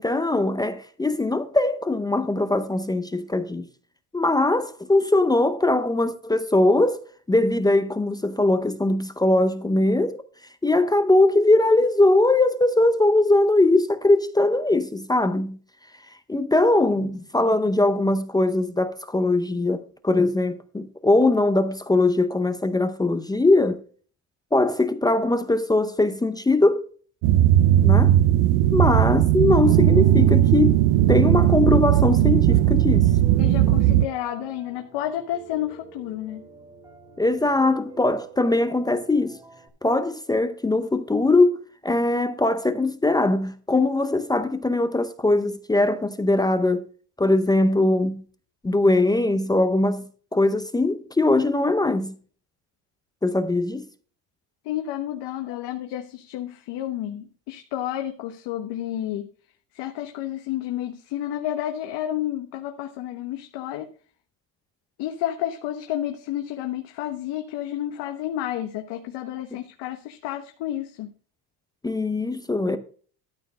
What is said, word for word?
Então, é e assim, não tem como uma comprovação científica disso, mas funcionou para algumas pessoas, devido aí, como você falou, a questão do psicológico mesmo, e acabou que viralizou e as pessoas vão usando isso, acreditando nisso, sabe? Então, falando de algumas coisas da psicologia, por exemplo, ou não da psicologia como essa grafologia, pode ser que para algumas pessoas fez sentido, né? Mas não significa que tem uma comprovação científica disso. Seja considerado ainda, né? Pode até ser no futuro, né? Exato, pode, também acontece isso. Pode ser que no futuro é, pode ser considerado. Como você sabe que também outras coisas que eram consideradas, por exemplo, doença ou algumas coisas assim, que hoje não é mais. Você sabia disso? Sim, vai mudando. Eu lembro de assistir um filme histórico sobre certas coisas assim de medicina. Na verdade, era um, tava passando ali uma história e certas coisas que a medicina antigamente fazia que hoje não fazem mais. Até que os adolescentes ficaram assustados com isso. E isso é.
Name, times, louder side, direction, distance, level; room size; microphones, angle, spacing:
voice 1, 0.0-3.7 4.1-10.2 10.6-15.6 16.3-23.8 24.5-26.9 27.8-28.2 28.7-30.8 31.1-33.2 37.2-39.4 39.8-46.8 47.2-48.2 48.6-50.0 50.3-52.1 53.2-53.8 71.8-72.8, left 2 dB, 10° left, 0.6 m, -21 dB
sound 1, 27.2-34.1, right 13 dB, 80° right, 0.6 m, -17 dB
Piano, 31.0-39.7, right 5 dB, 10° right, 2.1 m, -46 dB
voice 2, 33.4-36.4 54.6-59.3 59.7-63.9 65.0-71.1, left 12 dB, 70° left, 1.2 m, -30 dB
13.0 x 4.5 x 6.1 m
cardioid pair, 155°, 42 cm